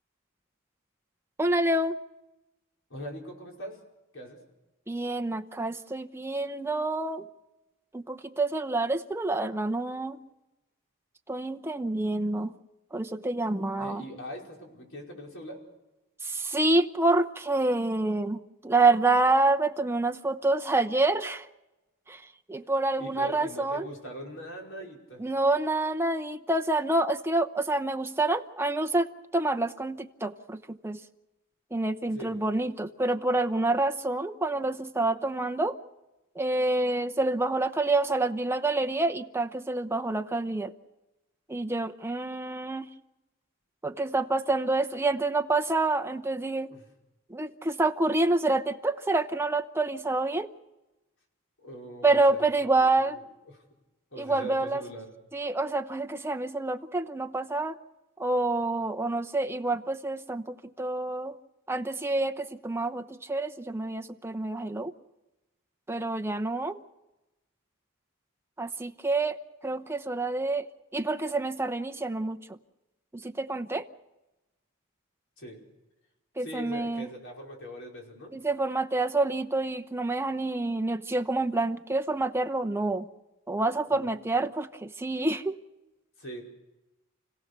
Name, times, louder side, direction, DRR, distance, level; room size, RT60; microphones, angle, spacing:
voice 1, 1.4-2.0 4.9-7.3 7.9-10.2 11.3-12.5 12.9-14.0 16.2-21.5 22.1-22.2 22.5-23.9 25.2-29.1 29.3-31.0 31.7-35.8 36.3-40.7 41.5-42.9 43.8-46.7 47.3-50.5 52.0-53.2 54.2-54.8 55.3-57.8 58.2-61.4 61.7-64.9 65.9-66.8 68.6-70.7 70.9-72.6 73.1-73.8 76.4-77.1 78.3-83.1 83.5-85.6, right 2 dB, 10° right, 8 dB, 0.9 m, -27 dB
voice 2, 2.9-3.8 4.1-4.4 13.8-15.6 23.0-25.2 32.1-32.4 46.7-46.9 51.6-53.6 54.1-55.1 75.4-75.6 76.4-78.3 83.9-84.1 86.2-86.4, equal, 60° left, 0 dB, 5.1 m, -42 dB
29.5 x 17.0 x 6.7 m, 1.0 s
head